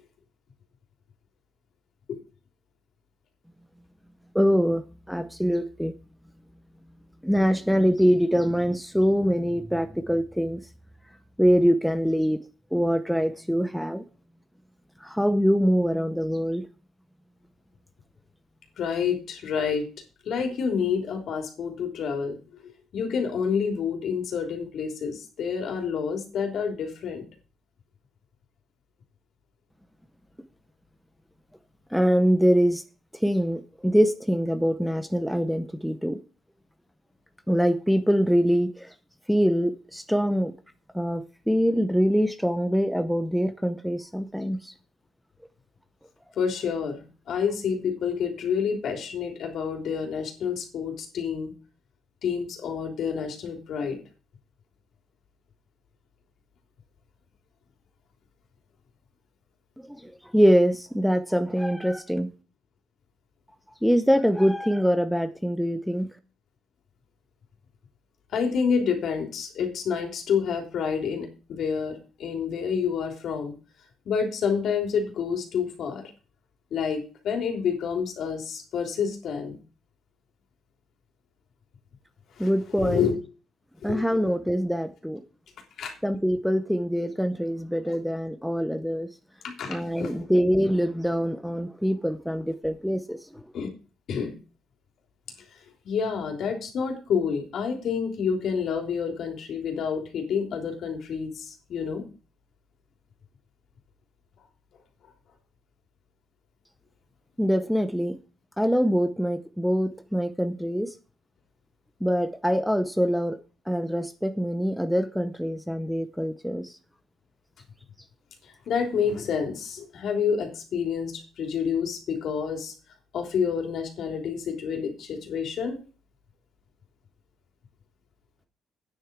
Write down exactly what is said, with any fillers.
Oh, absolutely. Nationality determines so many practical things: where you can live, what rights you have, how you move around the world. Right, right. Like you need a passport to travel. You can only vote in certain places. There are laws that are different. And there is thing this thing about national identity too. Like people really feel strong, uh, feel really strongly about their countries sometimes. For sure. I see people get really passionate about their national sports team, teams or their national pride. Yes, that's something interesting. Is that a good thing or a bad thing, do you think? I think it depends. It's nice to have pride in where in where you are from, but sometimes it goes too far. Like when it becomes us versus them. Good point. I have noticed that too. Some people think their country is better than all others, and they look down on people from different places. Yeah, that's not cool. I think you can love your country without hating other countries, you know? Definitely. I love both my both my countries, but I also love and respect many other countries and their cultures. That makes sense. Have you experienced prejudice because of your nationality situa- situation?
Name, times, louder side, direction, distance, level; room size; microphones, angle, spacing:
voice 1, 4.3-4.8 5.1-5.9 7.2-10.6 11.4-12.4 12.7-14.0 15.0-16.7 31.9-32.8 33.2-36.2 37.5-38.9 39.3-40.5 40.9-44.7 59.8-62.3 63.8-66.1 82.4-83.1 83.8-85.2 86.0-89.1 89.7-93.2 107.4-108.2 108.6-110.9 112.0-113.4 113.7-116.7, equal, ahead, 0.8 m, -24 dB
voice 2, 18.8-19.8 20.2-27.2 46.4-51.5 52.2-54.0 68.3-73.5 74.1-76.1 76.7-79.6 82.4-82.5 82.8-83.2 83.8-84.0 85.8-85.9 89.4-90.3 93.5-93.7 94.1-94.3 95.9-102.0 118.7-122.7 123.1-125.8, left 6 dB, 65° left, 3.4 m, -28 dB
9.6 x 7.9 x 6.1 m
cardioid pair, 125°, 0 cm